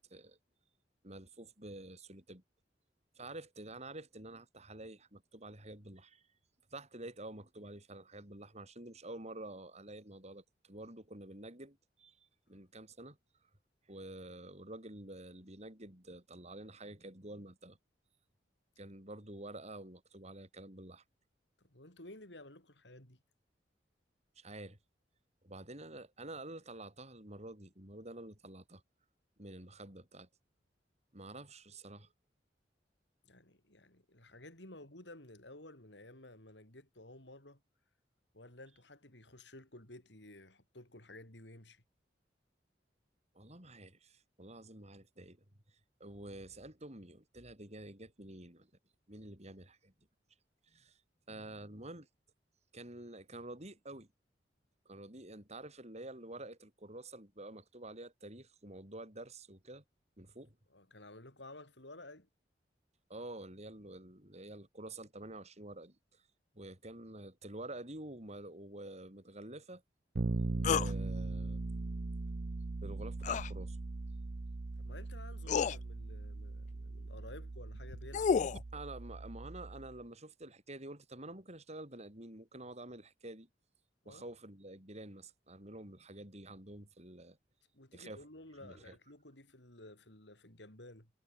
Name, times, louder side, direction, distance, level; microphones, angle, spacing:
voice 1, 1.0-2.4 3.1-6.2 6.7-13.2 13.9-17.8 18.8-21.0 24.4-24.8 25.4-28.8 29.4-30.3 31.1-32.1 43.3-48.7 49.1-49.9 50.7-51.0 51.3-52.1 52.7-54.1 54.9-59.8 60.2-60.6 63.1-66.2 66.5-69.8 70.6-71.6 72.8-73.8 78.4-83.5 84.1-87.4 87.9-88.3 88.6-89.0, right 1 dB, 40° right, 7.7 m, -49 dB
voice 2, 21.6-23.2 33.2-37.6 38.3-41.8 60.7-62.3 74.8-78.3 84.0-84.2 87.7-91.1, left 1 dB, 75° left, 6.7 m, -54 dB
Bass guitar, 70.1-80.0, right 3 dB, 60° right, 0.7 m, -40 dB
sound 1, 70.6-70.9 73.2-73.5 74.8-74.9 75.5-75.8 77.7-78.6, left 6 dB, 40° left, 0.3 m, -31 dB
head